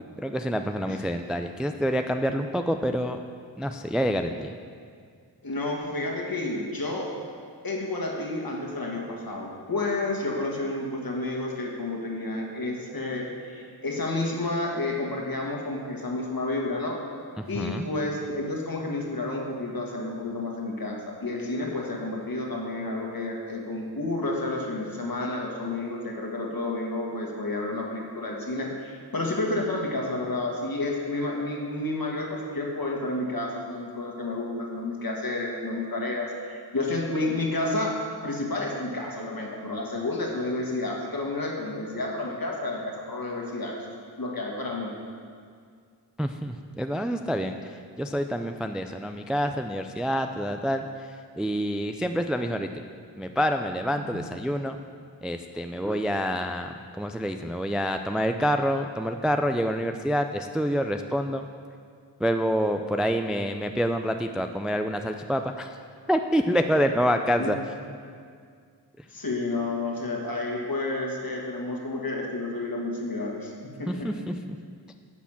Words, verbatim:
Creo que soy una persona muy sedentaria. Quizás debería cambiarlo un poco, pero no sé, ya llegará el día. No, fíjate que yo era igual a ti antes del año pasado. Pues yo conocí un grupo de amigos que como tenían ese, esa misma, eh, compartíamos como que esa misma vibra, ¿no? Y Ujú. pues ellos como que me inspiraron un poquito a hacerlo un poquito más en mi casa. Y el cine pues se ha convertido también en algo que eh, concurro a hacer los fines de semana, los domingos, ya creo que el otro domingo pues voy a ver una película del cine. Pero sí prefiero estar en mi casa, la verdad. Sí, es mi, ma- mi, mi mayor pasatiempo es estar en mi casa, haciendo mis cosas que me gustan, haciendo mis quehaceres, haciendo mis tareas. Yo siento, mi, mi casa principal es mi casa, obviamente, pero la segunda es la universidad. Así que lo mío es la universidad para mi casa, la casa para la universidad. Eso es lo que hay para mí. Eso está bien. Yo soy también fan de eso, ¿no? Mi casa, la universidad, tal, tal, tal. Y siempre es la misma rutina. Me paro, me levanto, desayuno, este, me voy a, ¿cómo se le dice? Me voy a tomar el carro, tomo el carro, llego a la universidad, estudio, respondo. Luego por ahí me, me pierdo un ratito a comer alguna salchipapa y luego de nuevo a casa. Sí, no, no, o sea, ahí pues eh, tenemos como que estilos de vida muy similares.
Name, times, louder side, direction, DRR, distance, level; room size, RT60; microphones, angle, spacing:
voice 1, 0.2-3.2 3.6-4.5 17.4-17.9 46.2-50.8 51.4-52.8 53.2-54.8 55.2-61.4 62.2-65.8 66.1-67.6 73.9-74.3, equal, ahead, 6 dB, 0.4 m, -27 dB
voice 2, 5.4-7.1 7.6-17.0 17.5-38.0 38.2-44.9 67.4-67.5 69.1-74.1, left 2 dB, 50° left, -1 dB, 1.9 m, -30 dB
11.5 x 4.2 x 7.3 m, 2.1 s
cardioid pair, 40°, 46 cm